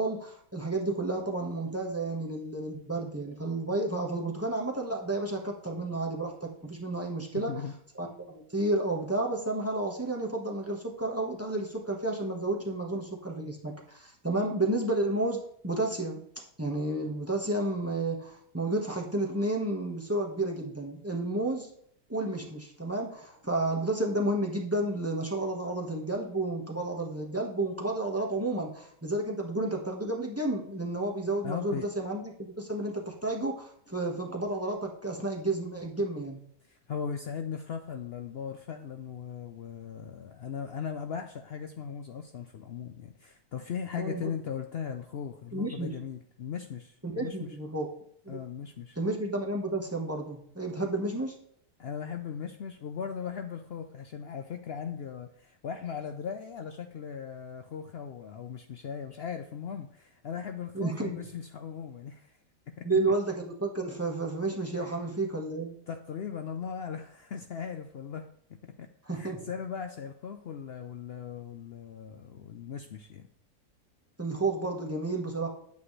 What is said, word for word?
الحاجات دي كلها طبعا ممتازه يعني لل- للبرد يعني. فالفي- فالبرتقال عامه لا، ده يا باشا كتر منه عادي براحتك، مفيش منه اي مشكله، سواء عصير او بتاع. بس اهم حاجه العصير يعني يفضل من غير سكر، او تقلل السكر فيه عشان ما تزودش من مخزون السكر في جسمك. تمام. بالنسبه للموز، بوتاسيوم. يعني البوتاسيوم آه، موجود في حاجتين اتنين بصوره كبيره جدا، الموز والمشمش. تمام. فالبوتاسيوم ده مهم جدا لنشاط عضله عضله القلب، وانقباض عضله القلب، وانقباض العضلات عموما. لذلك انت بتقول انت بتاخده قبل الجيم، لان هو بيزود اه مخزون بي- البوتاسيوم عندك، البوتاسيوم اللي انت بتحتاجه في في انقباض عضلاتك اثناء الجسم الجيم يعني. هو بيساعدني في رفع ال- الباور فعلا، وانا انا بعشق حاجه اسمها موز اصلا في العموم يعني. طب في حاجه تاني انت قلتها، الخوخ. الخوخ ده المشمش جميل. المشمش المشمش المشمش فوق. اه المشمش. المشمش ده مليان بوتاسيوم برضه. ايه، بتحب المشمش؟ انا بحب المشمش وبرضه بحب الخوخ، عشان على فكره عندي وحمة على دراعي على شكل خوخه او أو مشمشايه، مش عارف. المهم انا بحب الخوخ والمشمش عموما يعني. ليه الوالده كانت بتفكر في في في مشمش هي وحامل فيك ولا ايه؟ تقريبا الله اعلم. مش عارف والله. بس انا بعشق الخوخ وال... وال... وال... والمشمش يعني. الخوخ برضه جميل بصراحه.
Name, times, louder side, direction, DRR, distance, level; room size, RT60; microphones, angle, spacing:
voice 1, 0.0-7.5 8.0-16.2 16.6-21.7 22.1-36.4 43.9-44.3 45.5-45.9 47.0-47.9 48.2-48.4 48.9-51.3 60.7-61.2 62.8-65.8 69.1-69.4 74.2-75.5, right 2 dB, 10° right, 1 dB, 1.2 m, -31 dB
voice 2, 7.3-7.7 31.4-31.9 36.7-47.5 48.3-49.0 51.8-62.4 62.8-62.9 64.8-64.9 65.9-68.2 68.6-73.3, left 7 dB, 80° left, 7 dB, 0.5 m, -38 dB
9.4 x 8.4 x 3.3 m, 0.67 s
omnidirectional pair, 1.8 m